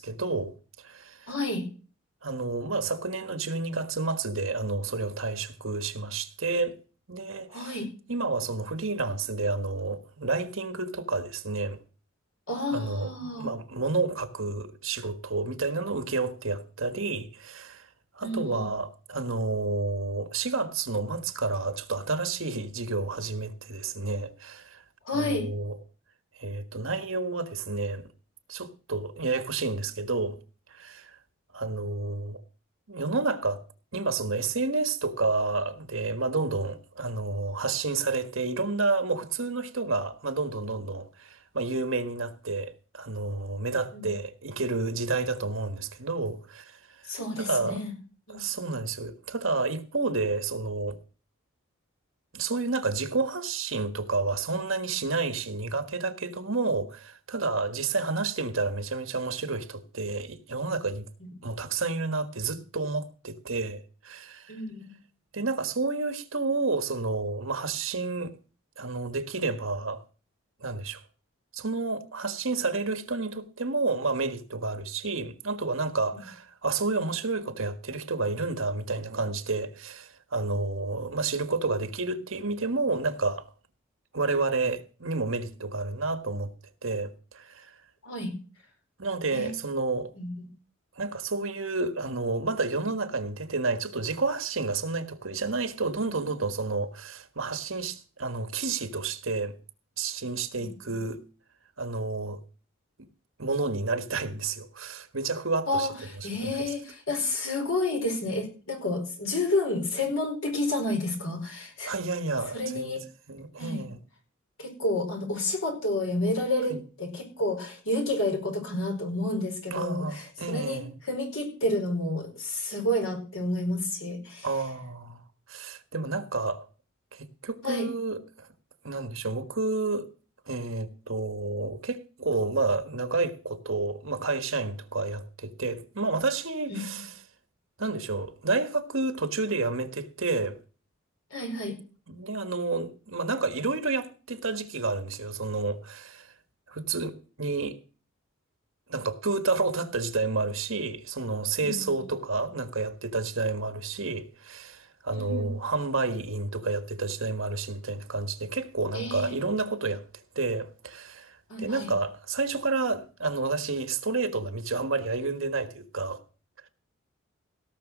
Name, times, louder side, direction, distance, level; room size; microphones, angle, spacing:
voice 1, 0.0-1.4 2.2-6.8 7.1-7.8 8.1-11.8 12.7-17.9 18.1-24.8 25.1-25.8 26.4-28.1 28.5-30.4 30.7-31.2 31.5-32.4 32.9-33.6 33.9-47.1 47.4-47.8 48.3-51.0 52.3-61.1 61.4-64.6 65.3-68.3 68.8-70.0 70.6-71.0 71.5-83.5 84.1-86.5 86.8-87.8 89.0-90.1 91.0-99.6 100.0-101.2 101.8-102.4 103.4-106.7 111.8-114.0 116.7-116.8 119.7-121.0 124.4-125.2 125.5-126.6 127.1-128.5 128.8-130.1 130.5-137.1 137.8-140.6 142.1-146.3 146.7-147.8 148.9-160.0 160.3-166.2, right 3 dB, 75° right, 1.5 m, -30 dB
voice 2, 1.3-1.6 7.5-7.9 12.5-13.5 18.2-18.7 25.1-25.5 43.9-44.1 47.1-47.9 48.3-48.4 61.2-61.3 64.5-65.0 88.0-88.3 89.3-89.5 90.2-90.5 100.6-100.9 105.7-105.9 106.2-111.9 112.5-113.0 113.6-113.8 114.6-124.5 127.6-127.9 136.7-137.0 141.3-141.7 151.6-152.1 155.1-155.5 158.9-159.3 161.5-161.9, left 1 dB, 75° left, 4.8 m, -30 dB
17.5 x 6.2 x 6.2 m
head